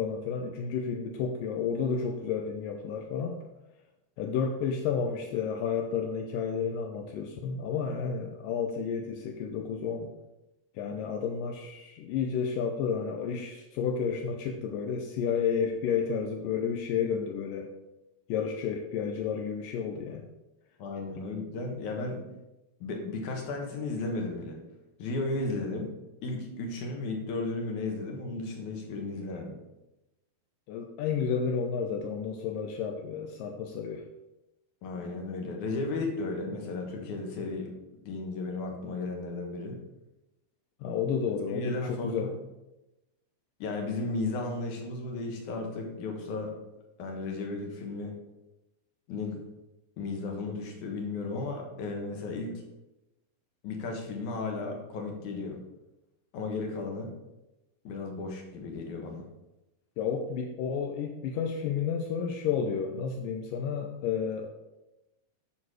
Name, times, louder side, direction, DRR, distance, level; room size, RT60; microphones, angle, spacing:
voice 1, 0.0-3.4 4.2-10.1 10.8-17.7 18.3-20.3 30.7-34.1 40.8-42.3 60.0-64.5, left 6 dB, 85° left, 5 dB, 2.0 m, -31 dB
voice 2, 20.8-22.2 22.8-24.6 25.0-25.9 26.2-29.5 34.8-37.7 38.0-39.8 41.5-42.3 43.6-46.5 47.0-48.1 49.1-49.4 50.0-52.5 53.6-55.6 56.3-57.1 57.8-59.2, left 3 dB, 60° left, 2 dB, 2.4 m, -34 dB
9.9 x 6.3 x 4.8 m, 0.97 s
omnidirectional pair, 4.5 m